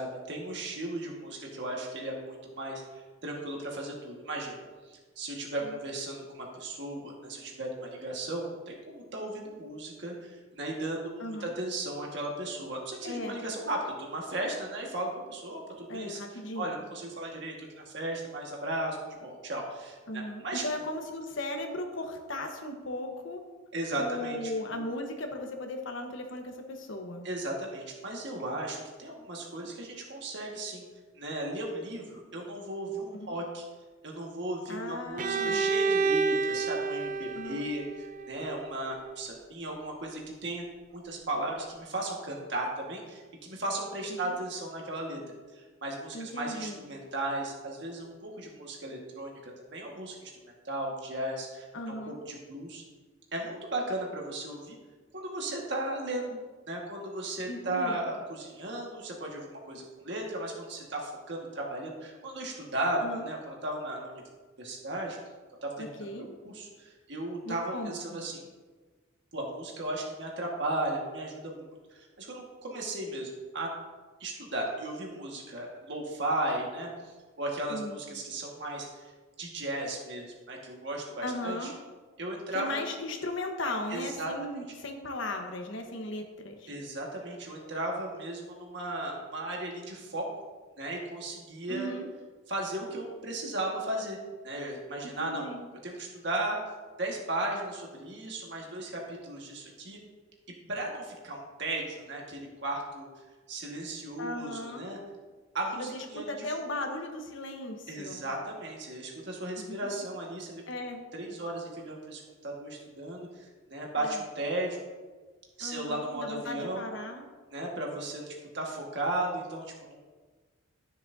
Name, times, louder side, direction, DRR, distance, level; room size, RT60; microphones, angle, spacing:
voice 1, 0.0-20.6 23.7-24.8 27.2-30.8 31.1-33.6 34.0-40.6 40.9-45.2 45.5-50.3 50.6-52.8 53.3-54.8 55.1-56.4 56.7-64.1 64.6-65.2 65.6-65.9 66.4-68.4 69.3-71.7 71.9-73.7 74.2-76.9 77.4-79.1 79.4-81.7 82.2-82.8 83.9-84.7 86.7-90.3 90.8-91.9 92.5-94.2 94.4-95.4 95.8-96.6 97.0-100.0 100.7-103.1 103.5-105.0 105.5-106.3 107.9-110.6 111.1-114.8 115.6-116.9 117.5-120.0, right 1 dB, 60° right, -1 dB, 1.5 m, -36 dB
voice 2, 11.2-11.5 13.0-13.4 15.9-16.8 20.1-23.4 24.0-27.2 33.1-33.4 34.7-35.7 37.3-37.7 44.2-44.4 46.1-46.8 51.7-52.2 57.5-58.0 63.0-63.3 65.8-66.3 67.4-68.2 77.7-78.0 81.2-81.7 82.5-86.7 91.7-92.1 95.2-95.6 104.2-104.9 105.7-108.3 109.6-109.9 110.7-111.0 113.9-114.2 115.6-117.2, left 1 dB, 75° left, 4 dB, 1.1 m, -37 dB
Bowed string instrument, 35.2-39.0, right 4 dB, 40° right, 0.4 m, -30 dB
12.5 x 7.3 x 2.6 m, 1.3 s
head